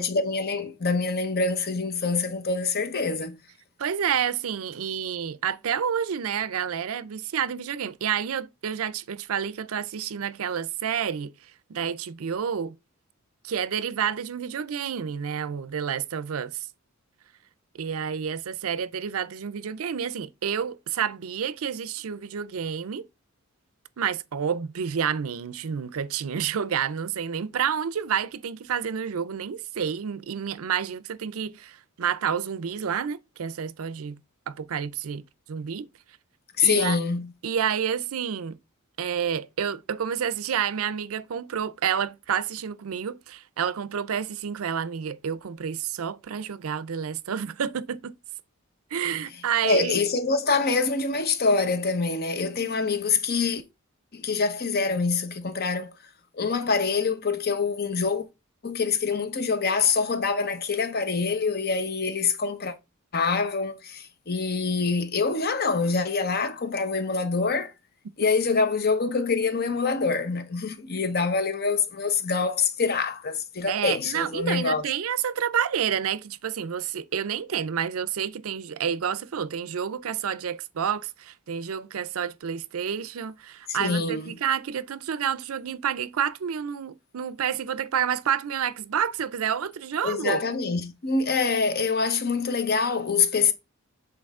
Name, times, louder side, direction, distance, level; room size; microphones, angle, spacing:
voice 1, 0.0-3.4 36.6-37.3 49.6-53.6 54.1-55.9 56.3-58.3 58.6-62.7 63.1-67.7 68.2-74.9 83.7-84.4 90.0-93.5, left 4 dB, 45° left, 0.9 m, -25 dB
voice 2, 3.8-11.3 11.7-12.8 13.4-16.7 17.7-23.1 24.0-34.2 34.5-35.2 35.5-35.9 36.6-37.0 37.4-38.6 39.0-48.2 48.9-50.0 73.7-90.4, right 8 dB, 75° right, 0.5 m, -29 dB
7.7 x 3.9 x 3.6 m
head